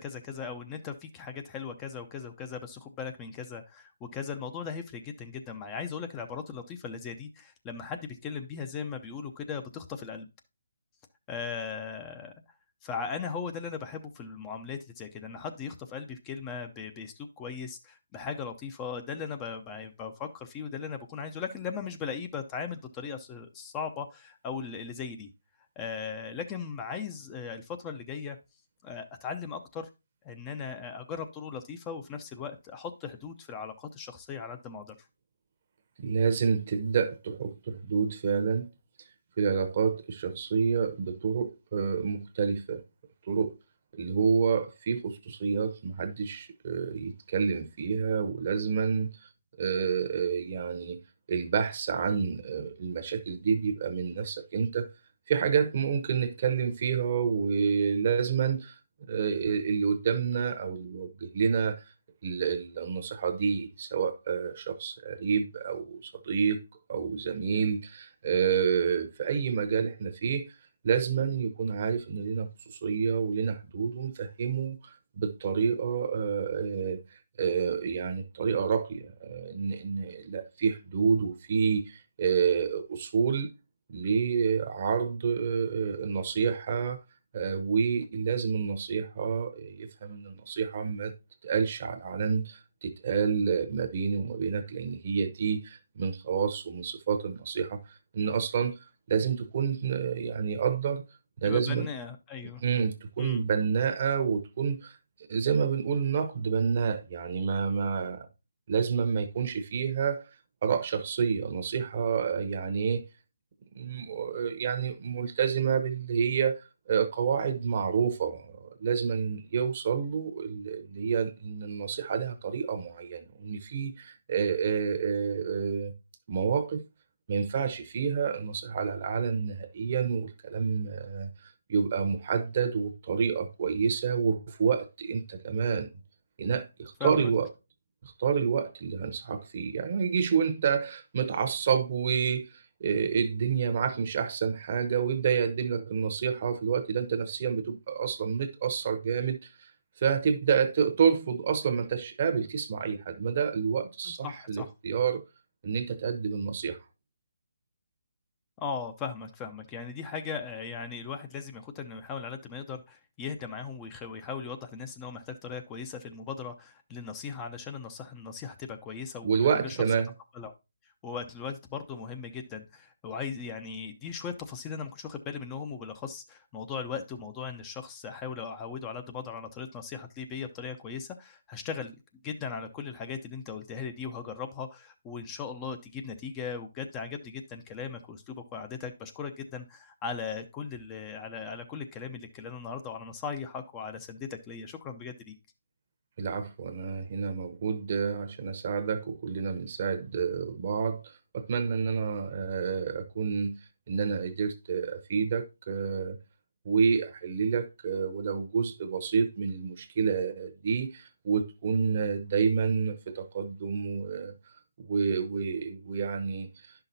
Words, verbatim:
كذا، كذا، أو إن أنت فيك حاجات حلوة كذا وكذا وكذا، بس خُد بالك من كذا وكذا، الموضوع ده هيفرق جدًا، جدًا معايا. عايز أقول لك العبارات اللطيفة اللي زي دي لمّا حد بيتكلم بيها زي ما بيقولوا كده بتخطف القلب. آآ، فأنا هو ده اللي أنا باحبه في المعاملات اللي زي كده، إن حد يخطف قلبي بكلمة، ب بأسلوب كويس، بحاجة لطيفة، ده اللي أنا ب ب بافكّر فيه وده اللي أنا باكون عايزه، لكن لمّا مش بالاقيه باتعامل بالطريقة الص الصعبة أو ال اللي زي دي. آآ، لكن عايز آآ الفترة اللي جاية آآ أتعلّم أكتر إن أنا أ أجرّب طُرق لطيفة وفي نفس الوقت أحُط حدود في العلاقات الشخصية على قد ما أقدر. لازم تبدأ تحط حدود فعلًا في العلاقات الشخصية بطرق آآ مختلفة، طرق اللي هو في خصوصيات ما حدش آآ يتكلم فيها، ولازمًا آآ آآ يعني البحث عن آآ المشاكل دي بيبقى من نَفْسك أنت، في حاجات ممكن نتكلم فيها ولازمًا آآ اللي قدّامنا أو اللي بيوجه لنا ال ال النصيحة دي سواء آه، شخص قريب أو صديق أو زميل آآ في أي مجال إحنا فيه، لازمًا يكون عارف إن لينا خصوصية ولينا حدود ونفهّمه بالطريقة آآ آآ يعني بطريقة راقية، آآ إن إن لأ في حدود وفي آآ أصول لعرض آآ النصيحة، آآ ولازم النصيحة يفهم إن النصيحة ما تتقالش على العلن، تتقال ما بيني وما بينك، لإن هي دي من خواص ومن صفات النصيحة. إن أصلًا لازم تكون يعني قدّر ده تبقى لازمًا بنّاءة، أيوه. إمم، تكون إمم. بنّاءة وتكون زي ما بنقول نقد بنّاء، يعني ما ما لازمًا ما يكونش فيها آراء شخصية، نصيحة يعني إيه، م يعني ملتزمة باللي هي آآ قواعد معروفة، لازمًا يوصل له ال اللي هي إن النصيحة ليها طريقة معيّنة، وإن في آآ آآ آآ مواقف ما ينفعش فيها النصيحة على العلن نهائيًا، والكلام آه، يبقى مُحدد وبطريقة كويسة وفي وقت أنت كمان ينق اختار فاهمك. الوقت، اختار الوقت اللي هانصحك فيه، يعني ما يجيش وأنت متعصب و آآ الدنيا معاك مش أحسن حاجة ويبدأ يقدّم لك النصيحة في الوقت ده أنت نفسيًا بتبقى أصلًا متأثّر جامد، فهتبدأ ت ترفض أصلًا ما أنتاش قابل تسمع أي حد، ما ده الوقت الصح صح، صح. لاختيار إن أنت تقدّم النصيحة. آه، فاهمك، فاهمك. يعني دي حاجة آآ يعني الواحد لازم ياخدها إنه يحاول على قد ما يقدر يهدى معاهم ويخ ويحاول يوضّح للناس إن هو محتاج طريقة كويسة في المبادرة للنصيحة علشان النصيحة النصيحة تبقى كويسة وكل والوقت شخص كمان. يتقبّلها. ووقت الوقت برضه مهم جدًا. وعايز يعني دي شوية تفاصيل أنا ما كنتش واخد بالي منّهم وبالأخص موضوع الوقت وموضوع إن الشخص أحاول أعوّده على قد ما أقدر على طريقة نصيحة تليق بيّا بطريقة كويسة. هاشتغل جدًا على كل الحاجات اللي أنت قُلتها لي دي وهاجرّبها وإن شاء الله تجيب نتيجة، وبجد عجبني جدًا كلامك وأسلوبك وقعدتك، باشكرك جدًا على كل ال على على كل الكلام اللي اتكلمناه النهارده وعلى نصايحك وعلى سندتك ليّا، شكرًا بجد ليك. العفو، أنا هنا موجود عشان أساعدك وكلنا بنساعد بعض، وأتمنى إن أنا آآ أكون إن أنا قدرت أفيدك آه، وأحل لك آه، ولو جزء بسيط من المشكلة دي، وتكون دايمًا في تقدم و و و ويعني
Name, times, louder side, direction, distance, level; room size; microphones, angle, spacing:
voice 1, 0.0-10.3 11.3-12.3 12.8-25.3 25.8-28.4 28.8-29.9 30.2-34.9 101.4-102.6 103.2-103.4 137.0-137.3 154.1-154.7 158.6-169.8 170.3-170.5 171.0-181.9 182.2-195.3, left 6 dB, 20° left, 0.6 m, -38 dB
voice 2, 36.0-38.7 39.4-42.8 43.3-43.6 43.9-49.1 49.6-51.0 51.3-54.9 55.3-58.8 59.1-61.9 62.2-66.6 66.9-70.5 70.8-83.5 83.9-87.0 87.3-91.1 91.4-97.8 98.1-98.8 99.1-101.0 101.4-101.9 102.4-105.0 105.3-108.3 108.7-110.3 110.6-113.1 113.7-125.9 126.3-126.8 127.3-135.9 136.4-137.5 138.0-149.7 150.0-155.2 155.6-156.8 169.2-170.1 196.2-203.6 203.9-206.2 206.6-214.3 214.8-216.5, right 6 dB, 45° right, 0.9 m, -29 dB
10.5 x 5.8 x 2.7 m
figure-of-eight pair, 150°, 0 cm